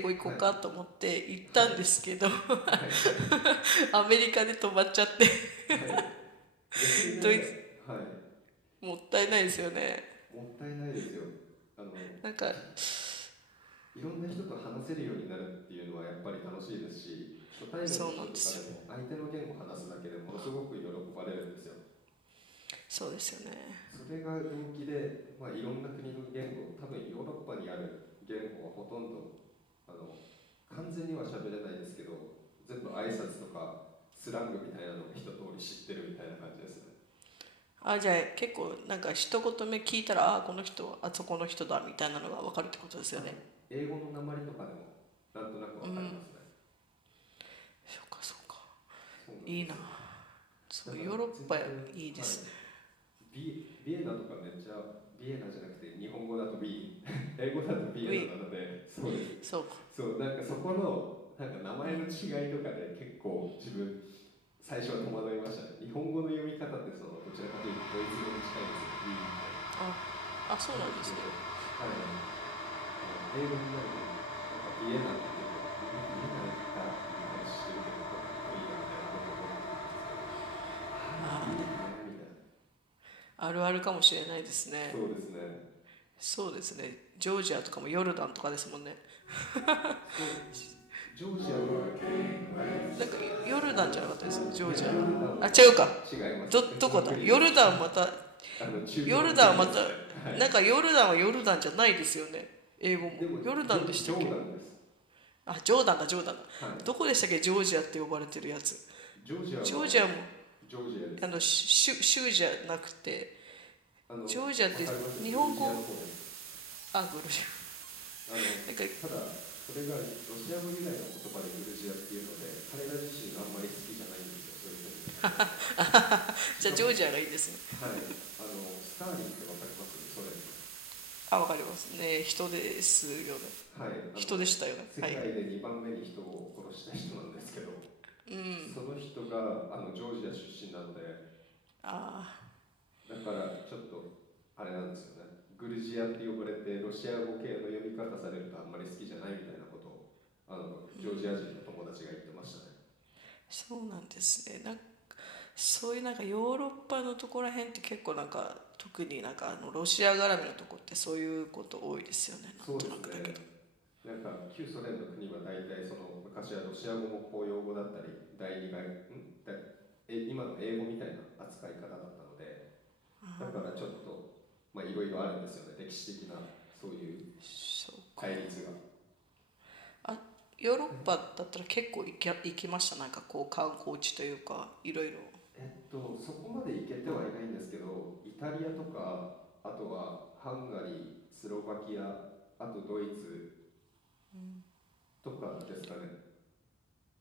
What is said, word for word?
行こうかと思って行ったんですけど、はい、アメリカで止まっちゃって、はい、ドイツ、はい、もったいないですよね。もったいないですよ。あのなんかいろんな人と話せるようになるっていうのはやっぱり楽しいですし、初対面の人とかでも相手の言語を話すだけでものすごく喜ばれるんですよ。そうですよね。それが人気で、まあ、いろんな国の言語、多分ヨーロッパにある言語はほとんどあの完全には喋れないですけど、全部挨拶とかスラングみたいなのを一通り知ってるみたいな感じですね。あ、じゃあ結構なんか一言目聞いたら、あ、この人あそこの人だみたいなのが分かるってことですよね。英語の訛りとかでもなんとなく分かりますね。うん、そうかそうか。いいな。そう、ヨーロッパいいですね。はい、ビ, ビエナとかめっちゃ、ビエナじゃなくて日本語だとビ英語だとビエナなので、そうです。そうか。そう、なんかそこのなんか名前の違いとかで結構自分最初は戸惑いましたね。日本語の読み方ってそのどちらかというとドイツ語に近いですよ。ビーみたいな。あ、あ、そうなんですね。はい。英語になるとなんかビエナって言うとビエナから話してるけどかっこいいなみたいなことを思うんですけど。ああ。あるあるかもしれないですね。そうですね。そうですね。ジョージアとかもヨルダンとかですもんね。ジョージアはなんかヨルダンじゃなかったですか。ジョージア。あ、違うか。違います。どどこだ。ヨルダンまたヨルダンまた、はい、なんかヨルダンはヨルダンじゃないですよね。英語もヨルダンでしたっけ。あ、ジョーダンだジョーダンだ。はい、どこでしたっけ、ジョージアって呼ばれてるやつ。ジョージア。ジョージアも。あの州じゃなくて、ジョージアって日本語、あ、グルジア。なんかただ、それがロシア語由来の言葉でグルジアっていうので、彼ら自身があんまり好きじゃないんですよ、そういうじゃあ、ジョージアがいいですね。はい、あのスターリンって分かります？それ。あ、分かりますね。人ですよね。はい、人でしたよね。世界でにばんめに人を殺した人なんですけど。うん、その人があのジョージア出身なので、あだからちょっとあれなんですよね。グルジアって呼ばれてロシア語系の読み方されるとあんまり好きじゃないみたいなことをあのジョージア人の友達が言ってましたね。そうなんですね。なんかそういうなんかヨーロッパのところらへんって結構なんか特になんかあのロシア絡みのところってそういうこと多いですよね。なんとなくだけど。なんか旧ソ連の国は大体その昔はロシア語も公用語だったり第二外んだえ今の英語みたいな扱い方だったので、だからちょっとまあいろいろあるんですよね、歴史的なそういう対立が。あ、ヨーロッパだったら結構行き、行きました。なんかこう観光地というかいろいろ。えっとそこまで行けてはいないんですけど、イタリアとかあとはハンガリー、スロバキア、あとドイツとかですかね。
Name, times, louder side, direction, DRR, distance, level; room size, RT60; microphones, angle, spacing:
voice 1, 0.0-6.0 6.7-7.4 8.8-10.0 11.0-11.1 11.9-13.3 13.6-13.9 17.5-17.6 17.9-18.6 20.3-20.5 22.6-23.9 33.1-33.2 37.4-37.5 37.8-43.3 45.8-46.2 47.4-50.4 50.7-52.8 58.1-58.3 59.5-59.8 61.8-62.1 69.8-70.0 70.5-71.3 71.6-71.7 72.0-72.2 80.3-81.7 83.0-84.9 86.2-90.7 90.9-91.1 93.0-94.9 95.4-95.9 96.5-98.1 98.4-98.6 99.1-99.9 100.3-102.4 102.8-104.0 105.5-109.1 109.6-110.3 111.2-113.7 114.3-114.9 115.2-115.8 116.9-117.8 118.3-118.9 123.4-123.6 125.1-127.9 131.3-133.5 134.2-135.2 138.3-138.8 141.8-142.4 151.0-151.4 153.2-154.8 155.2-158.5 158.8-160.5 160.9-162.7 173.2-173.5 177.4-177.9 179.6-180.2 180.6-185.3 194.3-194.6, right 4 dB, 25° right, 11 dB, 0.4 m, -31 dB
voice 2, 2.6-3.2 5.7-6.0 6.7-7.4 7.8-8.2 10.3-11.3 11.8-12.1 12.5-12.6 13.9-21.8 23.9-27.9 28.2-29.3 29.9-30.2 30.7-32.3 32.6-33.7 34.1-36.9 43.1-43.2 43.7-44.9 45.3-46.4 49.1-49.8 50.9-51.8 52.1-52.4 53.2-53.5 53.8-54.8 55.1-61.1 61.3-64.2 64.6-69.5 70.7-71.3 71.7-72.0 73.0-74.1 74.5-80.2 80.9-82.3 84.8-85.6 90.2-90.8 91.0-91.9 92.6-93.2 94.6-95.6 96.1-97.4 97.6-97.8 98.6-100.4 102.9-104.7 106.5-106.8 109.2-110.1 110.6-111.4 114.1-114.4 114.8-116.1 118.3-118.6 119.0-119.3 119.6-125.5 126.5-127.0 127.7-128.0 128.4-130.5 133.7-134.5 134.9-137.8 138.5-141.2 143.1-144.0 144.6-150.0 150.5-152.7 162.5-163.3 164.0-169.6 170.1-172.6 173.4-174.2 174.7-176.4 176.7-177.2 178.2-178.7 180.9-181.0 185.5-189.2 189.6-191.1 191.3-192.2 192.6-193.4 195.2-196.1, equal, 10° left, -6 dB, 2.2 m, -41 dB
sound 1, 67.1-81.9, left 1 dB, 30° left, 1.5 m, -40 dB
sound 2, 89.2-90.7 91.4-95.9, left 1 dB, 75° left, 2.6 m, -37 dB
sound 3, 114.7-133.6, right 8 dB, 80° right, 0.8 m, -46 dB
8.7 x 7.8 x 3.1 m, 1.0 s
head